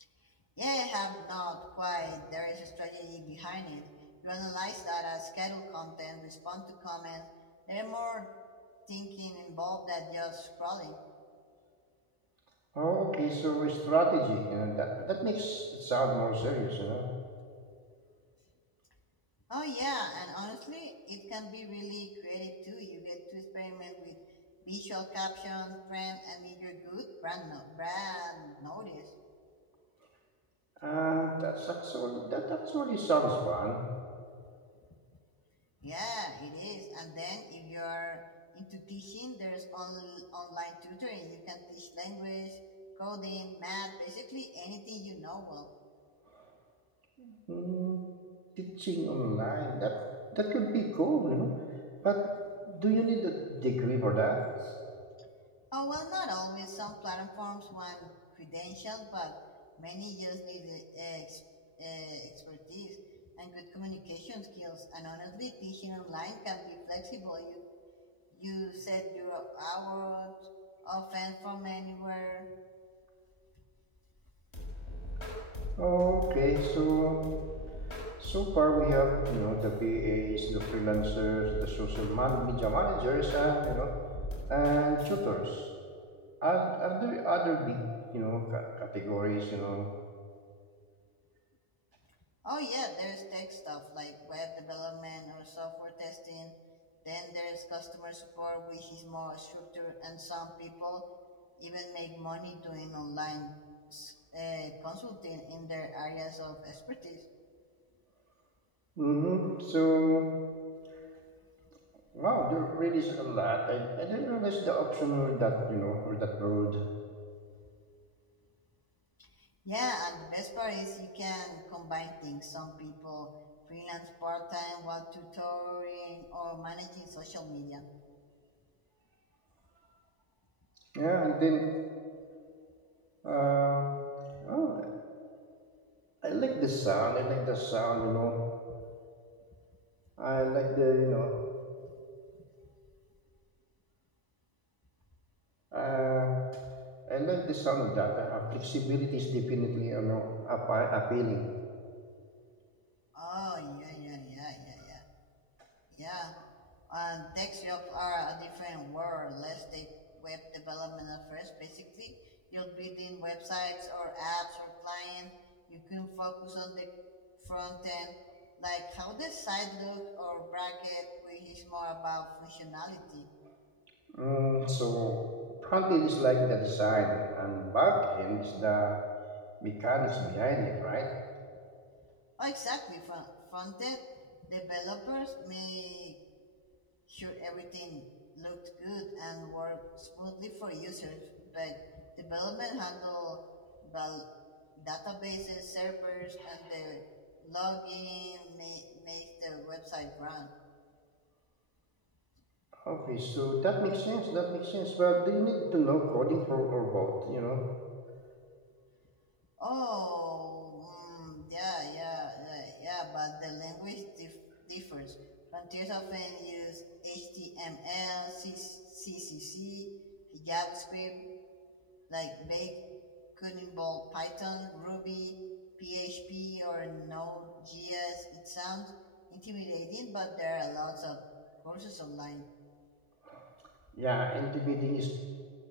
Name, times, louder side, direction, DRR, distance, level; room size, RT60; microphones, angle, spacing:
voice 1, 0.6-7.3 7.7-8.3 8.9-11.0 19.5-24.2 24.7-29.1 35.8-38.2 38.5-42.6 43.0-45.7 55.2-55.3 55.7-59.4 59.8-61.4 61.8-63.0 63.4-67.6 68.4-70.3 70.8-72.5 92.4-96.5 97.0-101.0 101.6-103.5 103.9-107.3 119.2-123.3 123.7-127.8 142.0-142.1 153.1-155.0 155.9-156.3 156.9-159.9 160.2-165.3 165.7-166.9 167.4-168.1 168.6-173.2 182.4-184.0 184.5-186.1 187.1-188.0 188.3-191.8 192.2-193.4 193.8-194.3 194.8-197.0 197.4-200.5 209.6-214.4 214.7-215.2 215.5-219.9 220.3-221.2 222.1-222.8 223.4-225.3 225.8-228.9 229.3-231.2 231.6-232.5, left 1 dB, 20° left, 7 dB, 1.7 m, -39 dB
voice 2, 12.7-17.1 30.8-33.9 46.3-46.5 47.2-48.1 48.6-51.7 52.0-52.4 52.7-54.8 75.8-77.4 78.2-84.0 84.5-85.7 86.4-87.8 88.1-89.9 109.0-110.5 110.9-111.0 112.1-116.9 130.9-131.8 133.2-134.9 136.2-138.5 140.2-141.4 145.7-146.5 147.1-151.5 174.1-175.3 175.6-179.1 179.6-181.2 202.7-207.7 233.2-233.5 234.0-235.1, right 2 dB, 75° right, 1 dB, 2.6 m, -30 dB
sound 1, 74.5-85.2, left 1 dB, 65° left, 7.3 m, -39 dB
29.0 x 20.0 x 9.4 m, 2.3 s
omnidirectional pair, 1.2 m